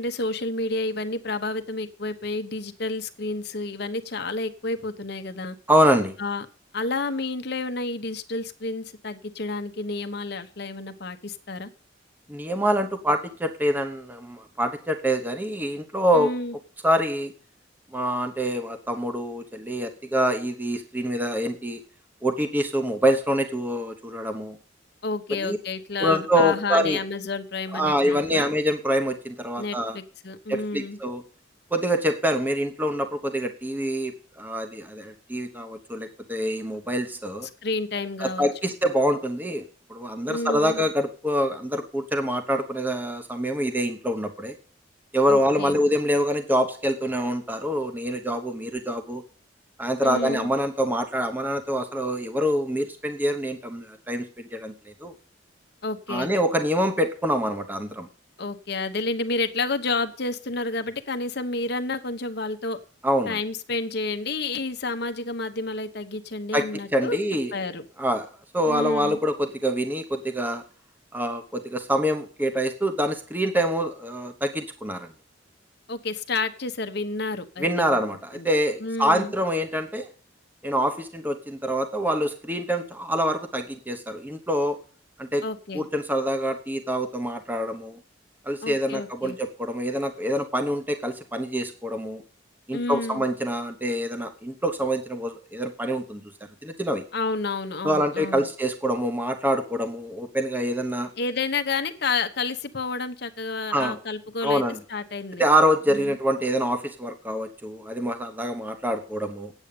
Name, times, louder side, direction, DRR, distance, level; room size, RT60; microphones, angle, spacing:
voice 1, 0.0-5.6 6.2-6.5 6.7-11.7 16.1-16.5 25.0-28.6 29.6-31.0 37.4-38.7 40.3-40.8 45.3-45.8 50.0-50.5 55.8-56.3 58.4-62.8 63.3-67.2 67.5-67.9 68.7-69.2 75.9-78.0 78.3-78.5 78.8-79.3 85.4-85.9 88.6-89.4 92.7-93.2 97.1-98.5 101.2-104.6 104.9-105.4 105.9-106.2, left 3 dB, 60° left, 8 dB, 1.1 m, -30 dB
voice 2, 5.7-6.1 12.3-16.3 16.8-17.3 17.9-21.8 22.2-24.6 25.4-25.6 26.0-27.0 27.7-30.0 30.5-31.2 31.7-34.1 34.4-37.5 38.2-39.6 39.9-44.5 45.1-49.2 49.8-54.7 55.0-55.1 56.1-58.1 63.0-63.4 66.5-66.7 66.9-67.5 68.0-68.3 68.5-70.6 71.1-75.1 77.6-80.1 80.6-84.8 85.2-85.4 85.7-88.0 88.5-92.2 92.7-96.2 96.6-97.0 97.8-101.1 103.7-104.0 104.4-104.8 105.4-109.5, equal, 10° right, 6 dB, 1.0 m, -25 dB
9.1 x 8.1 x 6.9 m, 0.40 s
head